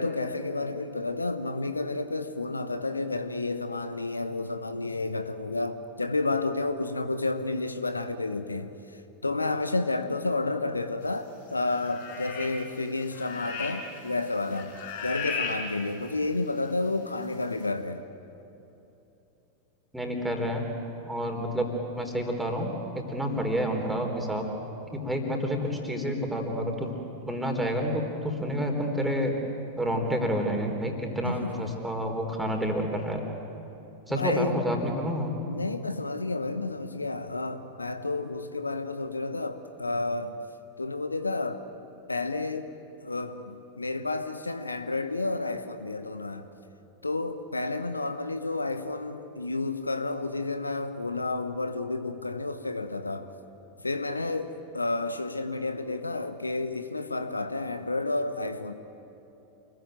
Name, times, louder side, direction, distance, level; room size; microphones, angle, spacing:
voice 1, 0.0-8.8 9.2-18.0 31.2-31.7 34.1-34.5 35.5-40.4 40.8-41.6 42.1-42.7 43.0-46.5 47.0-53.3 53.8-58.7, left 2 dB, 80° left, 1.2 m, -31 dB
sound 1, 11.6-12.7 12.9-14.0 14.2-15.6 16.2-16.3, left 6 dB, 55° left, 5.7 m, -36 dB
voice 2, 19.9-20.7 21.1-21.7 21.9-24.5 24.9-26.9 27.3-29.4 29.8-33.2 34.1-35.4, equal, 5° right, 4.3 m, -29 dB
28.5 x 21.5 x 9.3 m
figure-of-eight pair, 90°, 0 cm